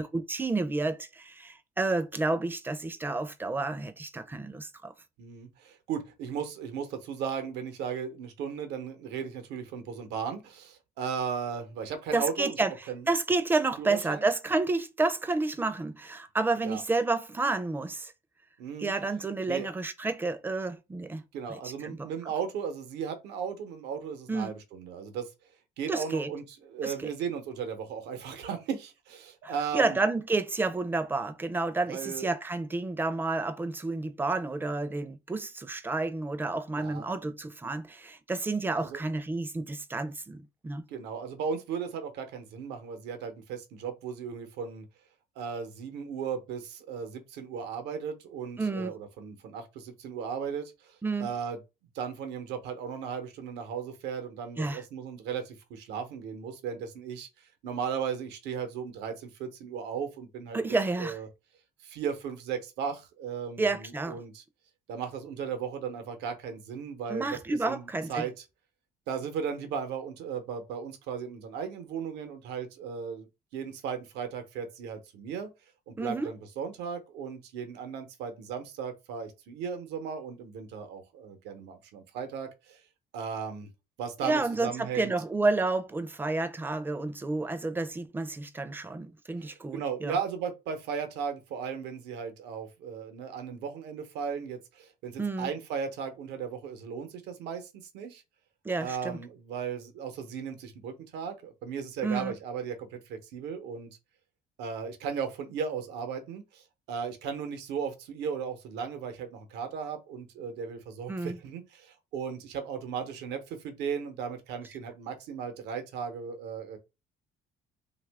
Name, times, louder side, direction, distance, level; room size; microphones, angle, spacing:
voice 1, 0.0-4.9 12.1-18.1 18.8-21.2 21.5-22.3 24.3-24.6 25.9-26.3 26.8-27.1 29.4-40.4 40.6-40.8 48.6-48.9 51.0-51.3 54.6-54.8 60.5-61.2 63.6-64.2 67.1-68.2 76.0-76.3 84.2-90.1 95.2-95.5 98.6-99.2 102.0-102.3 111.1-111.4, right 3 dB, 10° right, 0.4 m, -30 dB
voice 2, 5.2-12.6 12.9-13.1 13.8-14.2 16.6-16.8 18.6-18.9 19.5-19.7 21.3-25.3 25.8-30.0 31.9-32.3 36.7-37.1 38.8-39.0 40.9-44.9 45.4-51.6 51.9-57.3 57.6-60.6 61.0-61.3 61.8-64.4 64.9-67.4 67.7-68.4 69.1-75.5 75.9-82.8 83.1-83.7 84.0-85.1 89.4-97.7 97.9-98.2 98.8-103.9 104.6-116.8, right 6 dB, 85° right, 0.8 m, -36 dB
2.9 x 2.4 x 3.4 m
cardioid pair, 110°, 17 cm